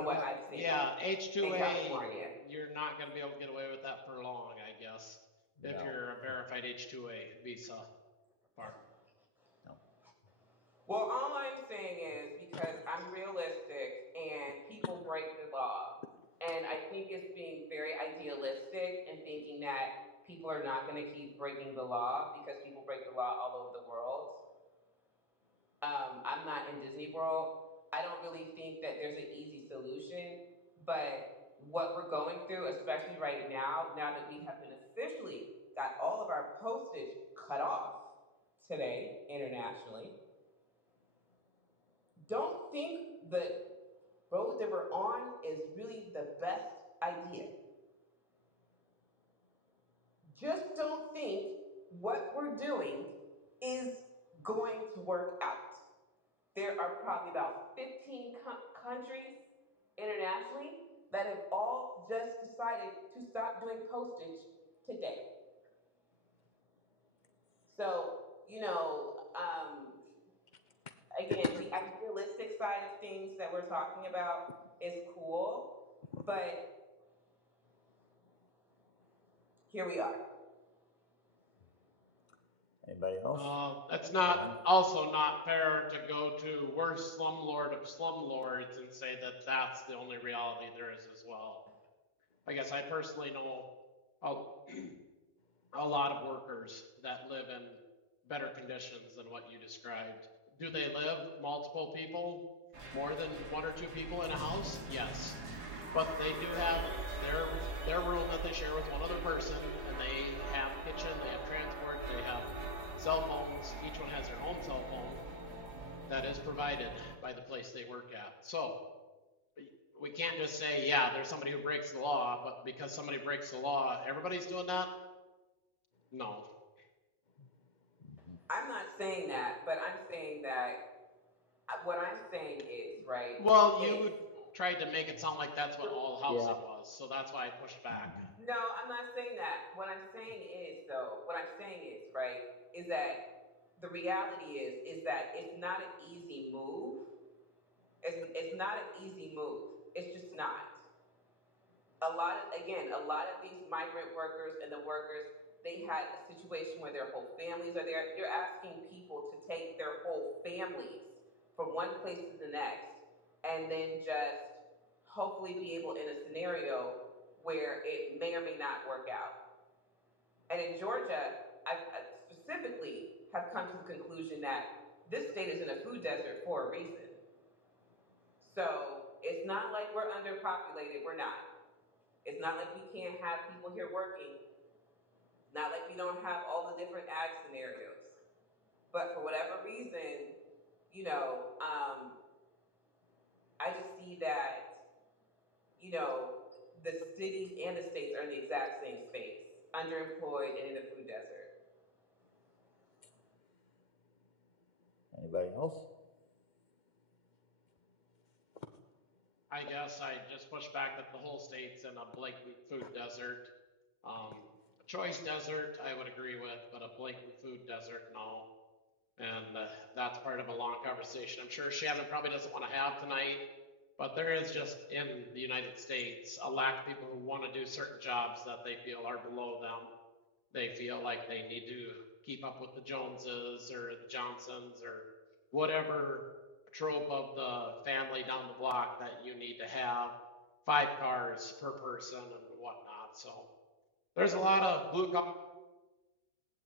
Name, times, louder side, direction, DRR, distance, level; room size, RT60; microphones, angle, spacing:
voice 1, 0.0-0.7 1.4-2.4 10.9-15.9 16.4-19.9 20.2-24.2 25.8-27.5 27.9-30.4 30.9-31.3 31.6-35.4 35.8-37.9 38.7-40.1 42.2-43.5 44.3-46.6 47.0-47.5 50.2-51.4 51.9-53.1 53.6-54.0 54.3-55.6 56.5-59.3 60.0-60.8 61.1-62.3 62.6-64.4 64.9-65.2 67.8-68.1 68.5-70.0 71.1-74.5 74.8-75.6 76.3-76.6 79.7-80.2 128.5-130.8 131.7-133.4 133.8-134.0 135.8-135.9 138.4-142.4 142.7-143.2 143.8-147.0 148.0-149.6 149.9-150.7 152.0-155.2 155.6-156.1 156.4-161.0 161.6-162.8 163.4-164.3 165.1-166.9 167.4-169.3 170.5-171.3 171.7-172.0 172.5-173.0 173.3-174.7 175.1-177.1 178.4-181.4 182.2-184.3 185.5-188.0 188.9-190.3 190.9-192.1 193.6-194.6 195.8-196.3 196.7-199.4 199.7-201.5, left 1 dB, ahead, -3 dB, 7.9 m, -39 dB
voice 2, 0.5-2.0 2.4-5.2 5.6-7.9 8.6-8.8 83.3-84.4 84.6-91.6 92.5-93.6 94.2-94.9 95.7-97.8 98.3-100.2 100.6-102.4 102.9-105.3 105.9-112.5 113.0-115.2 116.1-118.8 119.6-119.7 119.9-124.9 126.1-126.5 133.4-134.1 134.5-138.1 209.5-213.4 214.0-214.5 214.9-218.4 219.2-223.4 224.0-229.9 230.5-235.0 235.5-236.2 236.7-240.1 240.7-243.4 244.2-245.2, left 3 dB, 65° left, 4 dB, 3.3 m, -37 dB
voice 3, 5.6-5.9 8.6-8.7 9.6-9.8 12.5-12.6 14.8-15.0 71.4-71.6 76.1-76.2 82.8-83.5 84.3-84.5 127.4-127.5 128.0-128.4 134.4-134.5 136.3-136.6 137.9-138.3 205.1-205.8 212.8-212.9, left 4 dB, 35° left, 9 dB, 0.8 m, -39 dB
sound 1, 102.7-117.2, right 2 dB, 55° right, 3.7 m, -42 dB
20.0 x 19.0 x 9.4 m, 1.1 s
omnidirectional pair, 2.1 m